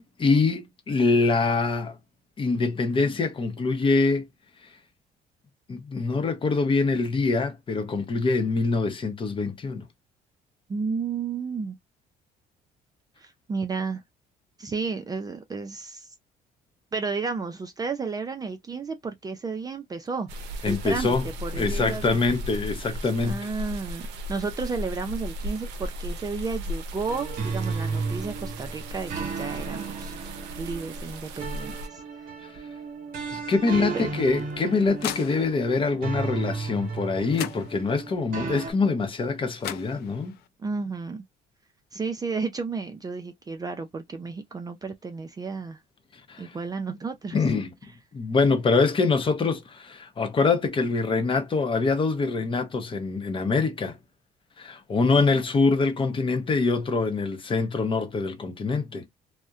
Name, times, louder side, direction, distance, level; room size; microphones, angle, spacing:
voice 1, 0.2-2.0 2.4-4.3 5.7-9.9 20.6-21.3 21.5-23.5 33.3-40.4 46.3-46.6 47.3-47.7 48.1-54.0 54.6-59.1, left 4 dB, 30° left, 0.6 m, -24 dB
voice 2, 10.7-11.8 13.2-14.0 14.6-16.1 16.9-20.3 20.6-21.2 21.4-22.2 23.2-30.1 30.6-32.0 33.9-34.1 40.6-41.2 41.9-45.8 46.4-47.4, right 4 dB, 20° right, 0.4 m, -32 dB
sound 1, 20.3-31.9, equal, 85° right, 0.5 m, -36 dB
sound 2, 27.1-38.7, right 4 dB, 60° right, 1.1 m, -34 dB
sound 3, 34.2-35.8 37.0-37.1 37.3-38.2 39.3-39.4 39.6-40.5, left 11 dB, 70° left, 0.4 m, -37 dB
2.6 x 2.1 x 2.3 m
cardioid pair, 110°, 17 cm